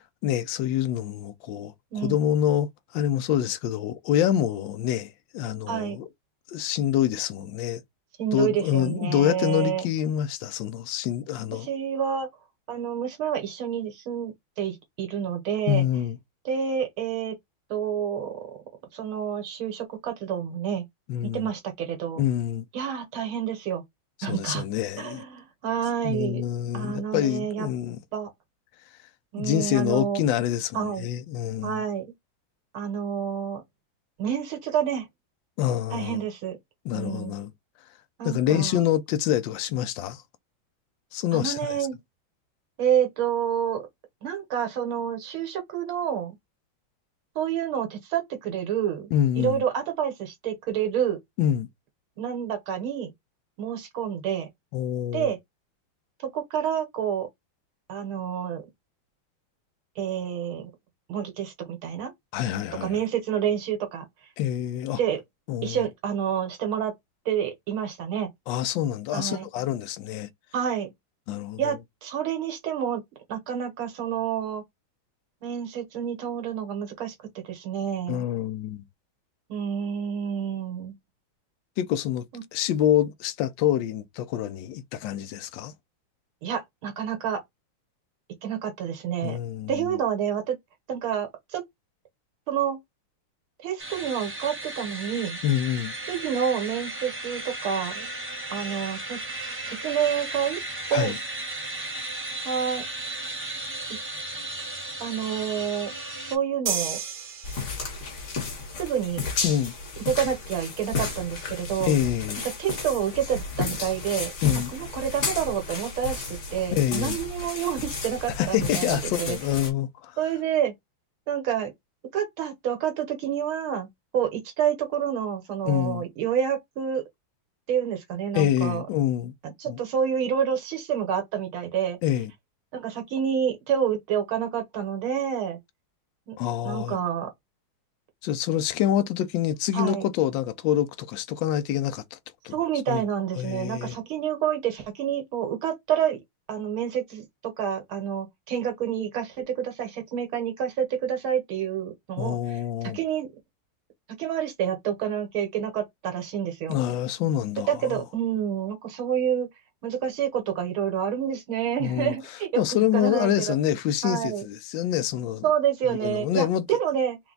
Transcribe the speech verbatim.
ね、そういうのもこう、子うん。供のあれもそうですけど、親もね、あはい。の、しんどいですもんね。しんどいですよどうん、どうやって乗り切ね。りました？その、しんあの私は、あの、娘は一緒に住んでいいるので、うんうん。で、えっと、その就職活動もね、見てまうん。したけれど、うん。いや、大変ですよ。なそうですよんか。ね。はうい。ーん、やっぱり、あのね、やっうん。ぱ、う人ーん、生のおっきあのなあれですもんはい、ね。うん。はい。あの、面接がね、大変ああ、です。うなるほどん。なるなんかなんか練習の手伝いとかしました？そんなあはのね、してないですか？えっと、なんかその就職の、そういうのを手伝ってくれる、うんうん。いろいろアドバイスしてくれるうん。なんだかに申し込んで、おお。で、そこからこう、あの、ええ、模擬テストみたいな、はいはいとか面はい。接の練習とかええ、あ、で、一緒におお。あの、してもらっていましたね。ああ、そうなんだ。あ、そういうはい。のがあるんですね。はい。なるほいや、ど。それにしても、なかなかその、面接に通るのが難しくてですうーね。ん。うーん。結構その、うん。志望した通りんところに行った感じですか？いや、なかなか行けなかったですうね。っていうーん。のはね、わたなんか、ちょその、テストには受かってたのに、うんうん。次の面接とか、あの、せ説明会をはい。はい。いあの、そういうのをすぐにうん。動かなきゃいけなかったんですけれえど、なんかえ。テストを受けた段階で、あ、うん。もうこれダメだろうって思ったらしくて、ええ。何にも用意してなかったみたいあ、そうなで、んあのそれで、なんか受かったって分かった時には、こう行きたいところのそのうん。予約っていうんですかね、なんええ、か、うん。あ、ちょっとそういう色々システムがあったみたいで、ええ。なんか先に手を打っておかなかったので、ん、なんああ。かじゃ、その試験終わった時に、次のはい。ことをなんか登録とかしとかないといけなかったってこと？そうみたいそういうなんですね。なんかへえ。先に動いて、先にこう受かったら、あの、面接とか、あの、見学に行かせてください、説明会に行かせてくださいっていうおのを、お。先に先回りしてやっておかなきゃいけなかったらしいんですよ。ああ、そうなんだ。だけど、うーん、なんかそういう難しいことが色々あるんですうーん、ね。よま、それくわからもあないけど。れですよね、不親はい。切ですよね、その、そうですよね。いうのもね、いや、もっとでもね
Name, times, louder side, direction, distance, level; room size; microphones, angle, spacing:
voice 1, 0.2-6.1 6.5-7.8 8.3-11.7 15.7-16.2 21.1-21.5 22.2-22.6 24.3-25.2 26.0-28.0 29.4-31.8 35.6-36.2 36.8-37.5 38.2-40.2 41.1-41.9 49.1-49.6 51.4-51.7 54.7-55.3 62.3-63.0 64.4-65.0 65.5-65.9 68.5-70.3 71.3-71.8 78.1-78.8 81.8-82.3 82.5-85.7 89.2-90.0 95.4-96.0 100.9-101.2 109.4-109.7 111.8-112.5 114.4-114.7 116.7-117.2 118.4-120.2 125.6-126.0 128.3-129.3 129.7-129.8 132.0-132.3 136.4-137.0 138.2-142.2 142.4-142.5 142.9-143.0 143.4-144.0 152.2-153.0 156.7-158.0 161.8-162.1 162.6-165.4 165.9-166.7, left 11 dB, 75° left, 1.2 m, -26 dB
voice 2, 5.7-6.0 8.2-9.9 11.6-12.3 12.7-15.8 16.5-17.4 17.7-18.6 18.9-20.8 21.2-22.2 22.7-23.8 24.2-24.6 25.0-26.4 26.7-27.7 28.1-28.3 29.3-30.2 30.7-31.1 31.6-32.1 32.7-33.6 34.2-35.1 35.9-36.6 36.9-37.4 38.2-38.9 41.3-42.0 42.8-43.8 44.2-46.3 47.4-49.1 49.4-51.2 52.2-53.1 53.6-54.5 55.1-55.4 56.2-57.3 57.9-58.6 60.0-60.7 61.1-62.1 62.8-64.1 65.0-65.2 65.6-66.9 67.3-68.3 69.1-69.5 70.5-70.9 71.6-73.0 73.3-74.6 75.4-78.3 79.5-81.0 82.3-82.4 86.4-87.4 88.4-89.4 89.7-90.6 90.9-91.6 92.5-92.8 93.6-95.4 96.1-98.1 98.5-99.2 99.7-100.6 100.9-101.1 102.5-102.8 105.0-106.0 106.3-107.0 108.8-109.3 110.1-112.0 112.6-114.3 114.7-116.2 116.5-119.4 120.2-120.7 121.3-121.7 122.1-123.9 124.1-127.0 127.7-128.9 129.4-132.0 132.7-135.6 136.3-136.4 136.6-137.3 139.7-140.0 142.5-146.2 146.5-152.6 152.9-153.3 154.2-156.8 157.7-159.5 159.8-163.6 164.0-164.5 165.4-167.2, right 9 dB, 80° right, 2.0 m, -28 dB
sound 1, 93.8-106.4, right 2 dB, 10° right, 0.9 m, -35 dB
sound 2, 106.7-108.2, right 7 dB, 55° right, 1.2 m, -32 dB
cave footsteps, 107.4-119.7, left 4 dB, 55° left, 2.1 m, -33 dB
4.5 x 2.2 x 3.8 m
omnidirectional pair, 2.3 m